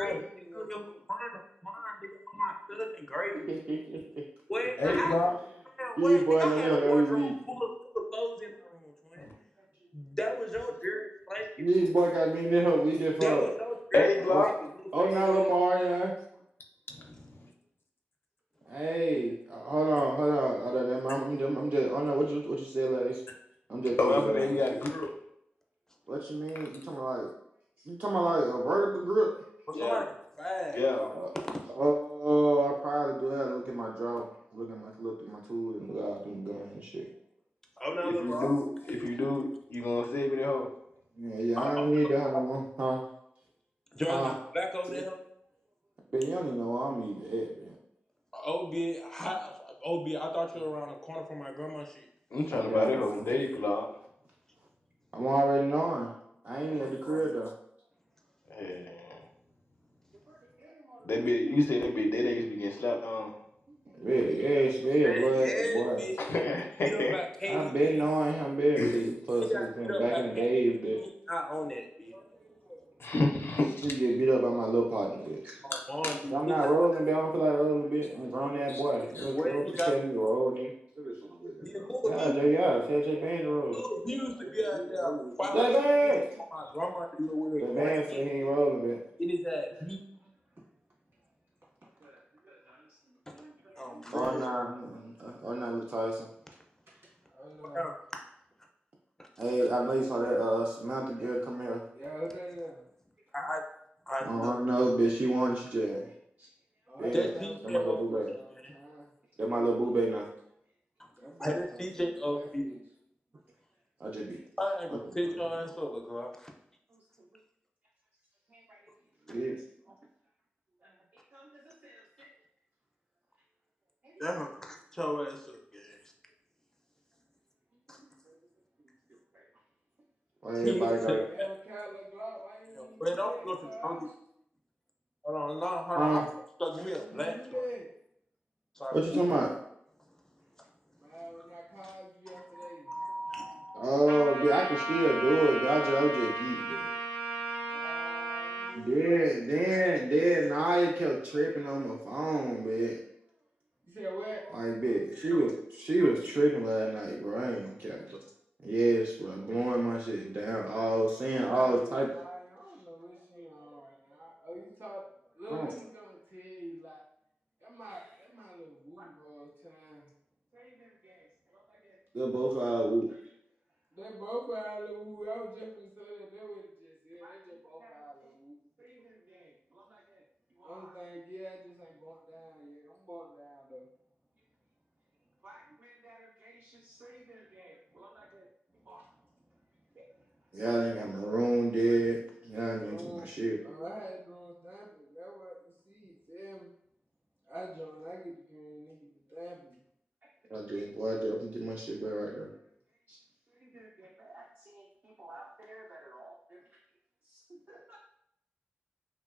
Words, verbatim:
and gravy. What? I had a wardrobe full of clothes in my room, twin. That was your dirt. Like, these boy got me in there. We did for eight o'clock. Oh, now Lamar, yeah. Hey, hold on, hold on. Hold on. I'm just, I'm just, I don't know what you, what you said, ladies. I'm just, oh, you got grip. What you mean? You talking about like, you talking about like a vertical grip? Yeah. Yeah. Oh, uh, I probably do that. Look at my jaw. Look at my, look at my tool and look out through the gun and shit. Oh no, if you do, if you do, you gonna save it at home. Yeah, yeah. I don't need that no more, huh? John, uh, back over there. But you don't even know I'm eating that. O B, O B, I thought you were around the corner from my grandma's shit. I'm trying to buy that on Day Club. I'm already knowing. I ain't at the crib though. Yeah. They be, you say they be, they niggas be getting slapped on. Really? Yeah, yeah, boy. I've been knowing him barely. Plus, back in the days, bitch. I own that, bitch. She get beat up by my little partner, bitch. I'm not rolling, bitch. I don't feel like rolling, bitch. I'm a grown ass boy. What you tell me to roll, nigga? Yeah, J R, tell J Band to roll. He used to be out there. J Band! J Band said he ain't rolling, bitch. It is that he. Oh, nah. Oh, nah, Luke Tyson. Hey, I know you saw that uh, Samantha girl come here. Yeah, okay, yeah. I, I, oh, no, bitch, she wants you, Jay. That's my little boo baby. That's my little boo baby now. I just see Jay O B. I just be. I ain't gonna take your ass over, girl. Yes. Damn, your ass up, guys. Why everybody got it? Wait, don't go to Chunky. Hold on, no, hold on. Um, so give me a black one. What you talking about? Oh, yeah, I can still do it. Y'all just keep it. Then, then, then, Naya kept tripping on my phone, bitch. You said what? Like, bitch, she was, she was tripping last night, bro. I ain't gonna catch her. Yes, bro, blowing my shit down, all saying all the type. I don't know what she on right now. Oh, you talk, little oh. Nigga gonna tell you, like, that my, that my little woo all the time. They're both our woo. They're both our little woo. I was just gonna say that. They would have just said, they just both our little woo. Only thing, yeah, I just ain't bumped down yet. I'm bumped down, though. Black men that are gay should say their gay. Well, I'm not gay. Y'all ain't got my room dead. Y'all ain't into my shit. Oh, I had drawn Thampton. That's what you see. Tell me. I joined. I get the green nigga to Thampton. I did. Boy, I did. I'm get my shit back right there. I've seen people out there that are all different.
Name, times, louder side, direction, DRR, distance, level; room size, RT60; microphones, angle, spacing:
voice 1, 0.0-0.6 72.1-72.9 81.6-82.2 82.6-84.5 97.3-97.9 101.9-102.8 106.9-109.1 111.2-112.8 131.2-134.0 136.7-137.9 141.0-142.9 147.7-149.9 151.3-151.8 153.8-154.4 161.5-165.0 165.4-167.0 167.6-170.1 173.9-178.5 180.6-183.8 192.8-193.3 193.6-195.5 195.8-196.7 197.5-199.7, right 1 dB, 70° right, -7 dB, 1.5 m, -45 dB
voice 2, 2.4-3.6 4.5-5.1 5.8-7.3 7.6-7.7 8.1-9.2 9.9-11.0 11.3-11.4 13.2-14.1 14.4-14.5 15.1-15.5 29.7-30.1 30.4-31.1 31.4-31.6 37.8-38.5 41.6-41.8 42.3-42.4 43.9-45.2 48.3-52.1 64.5-64.6 65.0-66.2 66.9-67.7 69.5-70.4 71.0-72.1 75.6-76.7 79.3-79.9 81.6-82.4 83.7-85.7 86.0-86.1 86.5-88.2 89.2-90.0 93.8-94.5 97.7-97.9 99.2-99.3 103.3-103.6 104.1-104.6 107.1-108.0 108.6-108.7 111.4-112.7 114.6-116.5 124.2-126.0 127.9-128.0 130.5-131.5 132.8-134.0 135.2-136.2 136.6-137.6 138.8-139.2 141.8-141.9 142.5-143.9, equal, 15° left, 1 dB, 0.4 m, -34 dB
voice 3, 4.8-5.3 9.2-9.3 13.9-14.5 16.9-17.2 24.0-25.1 29.7-30.0 30.7-31.1 38.0-40.7 52.3-53.9 56.7-57.2 58.5-59.3 61.0-63.4 66.2-67.2 68.8-69.0 73.0-73.9 78.7-78.8 79.1-79.3, left 2 dB, 70° left, 1 dB, 0.4 m, -29 dB
voice 4, 6.0-7.3 11.6-13.5 14.3-14.5 14.9-16.1 18.7-23.2 23.7-24.5 26.1-27.3 27.9-29.3 31.1-31.3 31.8-37.1 41.2-43.0 44.1-44.3 44.9-45.0 46.1-47.8 52.5-53.2 55.1-56.1 56.4-57.5 60.6-61.0 63.9-66.1 67.5-71.1 73.8-75.5 76.3-81.1 81.4-81.8 82.1-83.8 84.7-86.4 87.6-89.0 92.0-92.2 92.5-92.8 93.3-96.3 99.4-101.8 104.2-106.1 107.0-107.3 107.6-108.3 109.4-110.3 114.0-114.4 115.2-115.4 119.3-119.6 121.3-121.4 121.8-122.0 130.4-131.2 136.0-136.2 138.9-139.5 143.7-146.9 148.7-153.0 154.5-158.2 158.6-162.1 165.5-165.7 167.9-168.0 169.0-169.1 170.5-171.1 172.1-173.2 177.2-177.4 177.8-177.9 178.8-178.9 179.3-179.4 180.6-180.9 185.4-188.4 188.9-189.0 190.5-193.6 200.5-202.5 203.1-203.2 203.7-204.5 204.7-204.8 205.2-206.4 207.7-208.0, right 1 dB, 50° right, -2 dB, 0.4 m, -29 dB
Trumpet, 144.0-148.7, right 2 dB, 85° right, 0.8 m, -35 dB
2.9 x 2.7 x 2.4 m, 0.72 s
wide cardioid pair, 80°, 4 cm